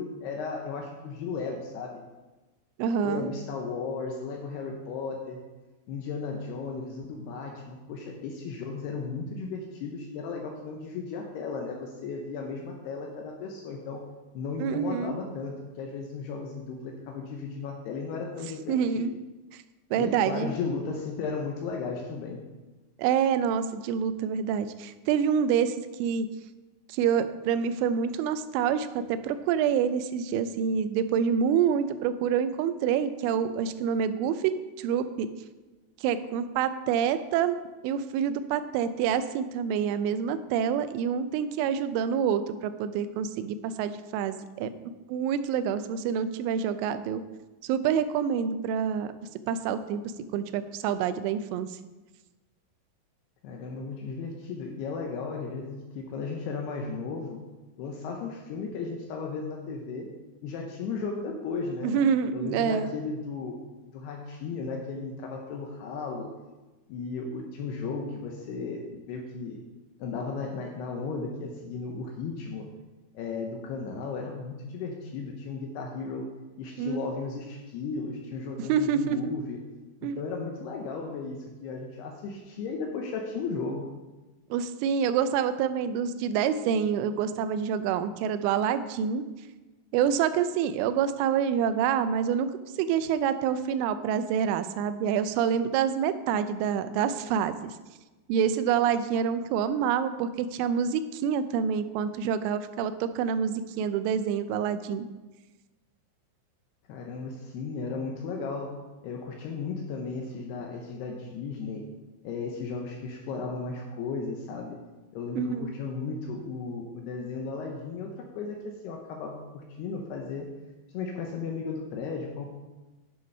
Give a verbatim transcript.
era, eu acho que os de Lego, sabe? Lego Aham. Star Wars, Lego Harry Potter, Indiana Jones, o do Batman. Poxa, esses jogos eram muito divertidos e era legal que não dividia a tela, né? Você via a mesma tela que a da pessoa, então não Uhum. incomodava tanto, porque às vezes nos jogos em dupla ficava dividindo a tela e não era tão divertido. Sim. E os jogos de Verdade. luta sempre eram muito legais também. É, nossa, de luta, verdade. Teve um desses que, que eu, pra mim foi muito nostálgico, até procurei ele esses dias, assim, depois de muita procura eu encontrei, que é o, acho que o nome é Goofy Troop, que é com Pateta e o filho do Pateta. E é assim também, é a mesma tela e um tem que ir ajudando o outro para poder conseguir passar de fase. É muito legal, se você não tiver jogado, eu super recomendo para você passar o tempo assim, quando tiver com saudade da infância. Caramba, muito divertido. E é legal, às vezes, que quando a gente era mais novo, lançava um filme que a gente estava vendo na T V e já tinha o jogo depois, né? Eu lembro É. daquele do, do ratinho, né? Que ele entrava pelo ralo e o- tinha um jogo que você meio que andava na, na, na onda, que ia seguindo o ritmo é, do canal. Era muito divertido. Tinha um Guitar Hero estilo Ovinhos Hum. os Esquilos, tinha um joguinho do B-Movie. Então era muito legal ver isso, que a gente assistia e depois já tinha um jogo. Sim, eu gostava também dos de desenho. Eu gostava de jogar um que era do Aladdin. Eu só que assim, eu gostava de jogar, mas eu nunca conseguia chegar até o final pra zerar, sabe? Aí eu só lembro das metades da- das fases. E esse do Aladdin era um que eu amava, porque tinha musiquinha também. Enquanto jogava, eu ficava tocando a musiquinha do desenho do Aladdin. Caramba, sim, era muito legal. Eu curtia muito também esses da, esses da Disney, é, esses jogos que exploravam mais coisas, sabe? Eu lembro que eu curtia Uhum. muito o, o desenho do Aladdin. E outra coisa que assim, eu acabava curtindo fazer, principalmente com essa minha amiga do prédio,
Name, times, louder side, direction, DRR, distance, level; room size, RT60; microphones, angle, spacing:
voice 1, 0.0-2.0 3.0-5.4 5.9-14.0 14.3-19.0 20.0-22.4 53.4-57.4 57.8-60.1 60.4-61.9 62.3-63.6 63.9-66.3 66.9-69.6 70.0-72.7 73.1-76.3 76.6-79.6 80.0-83.9 106.9-108.8 109.0-111.9 112.2-114.8 115.1-118.1 118.4-120.5 120.9-122.5, left 4 dB, 80° left, 1 dB, 2.5 m, -35 dB
voice 2, 2.8-3.3 14.6-15.2 18.7-19.1 19.9-20.5 23.0-25.7 26.0-26.3 26.9-35.3 36.0-44.7 45.1-47.2 47.6-49.1 49.5-50.0 50.3-51.7 61.8-62.9 76.8-77.1 78.7-79.3 80.0-80.2 84.5-89.3 89.9-92.5 92.8-97.7 98.3-105.1 115.4-115.7, right 7 dB, 85° right, 12 dB, 3.0 m, -27 dB
9.6 x 6.5 x 5.4 m, 1.2 s
omnidirectional pair, 5.5 m